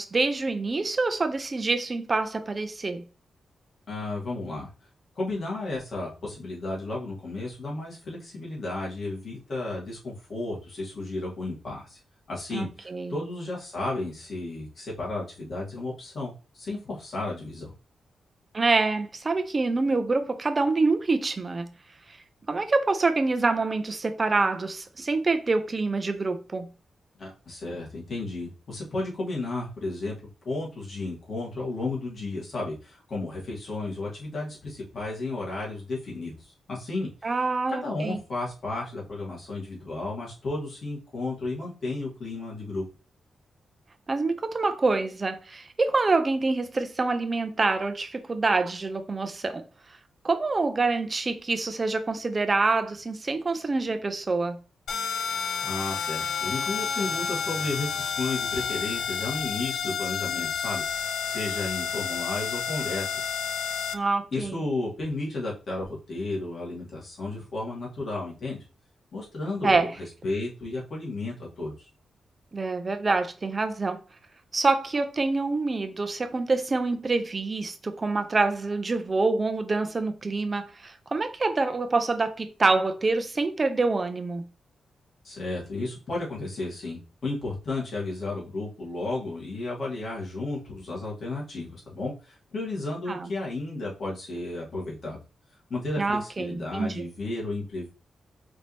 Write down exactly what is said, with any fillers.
desde o início ou só decidi se o impasse aparecer? Ah, vamos lá. Combinar essa possibilidade logo no começo dá mais flexibilidade e evita desconforto se surgir algum impasse. Assim, Ok. todos já sabem se separar atividades é uma opção, sem forçar a divisão. É, sabe que no meu grupo cada um tem um ritmo, né? Como é que eu posso organizar momentos separados sem perder o clima de grupo? Ah, certo, entendi. Você pode combinar, por exemplo, pontos de encontro ao longo do dia, sabe? Como refeições ou atividades principais em horários definidos. Assim, Ah, cada um ok. faz parte da programação individual, mas todos se encontram e mantêm o clima de grupo. Mas me conta uma coisa, e quando alguém tem restrição alimentar ou dificuldade de locomoção? Como garantir que isso seja considerado, assim, sem constranger a pessoa? Ah, certo. Inclua perguntas sobre restrições e preferências já no início do planejamento, sabe? Seja em formulários ou conversas. Ah, ok. Isso permite adaptar o roteiro, a alimentação de forma natural, entende? Mostrando É, respeito e acolhimento a todos. é verdade, tem razão. Só que eu tenho um medo, se acontecer um imprevisto, como atraso de voo ou mudança no clima, como é que ada- eu posso adaptar o roteiro sem perder o ânimo? Certo, e isso pode acontecer sim. O importante é avisar o grupo logo e avaliar juntos as alternativas, tá bom? Priorizando o Ah, que ainda pode ser aproveitado. Manter a ah, ok, flexibilidade e entendi. ver o imprevisto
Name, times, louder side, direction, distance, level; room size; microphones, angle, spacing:
voice 1, 0.0-3.0 12.5-13.2 18.5-21.7 22.5-26.7 37.2-38.2 44.1-49.6 50.2-54.6 63.9-64.6 69.6-69.9 72.5-74.0 74.5-84.4 93.1-93.3 96.0-97.1, right 3 dB, 30° right, 0.5 m, -26 dB
voice 2, 3.9-4.7 5.2-12.0 12.3-17.7 27.2-30.1 30.5-37.1 37.7-42.8 55.6-63.3 64.3-68.6 69.1-69.9 70.2-71.9 85.2-95.2 95.7-97.9, left 2 dB, 50° left, 2.2 m, -33 dB
sound 1, 54.9-63.9, left 6 dB, 90° left, 0.4 m, -30 dB
5.2 x 2.9 x 3.3 m
cardioid pair, 110°, 0 cm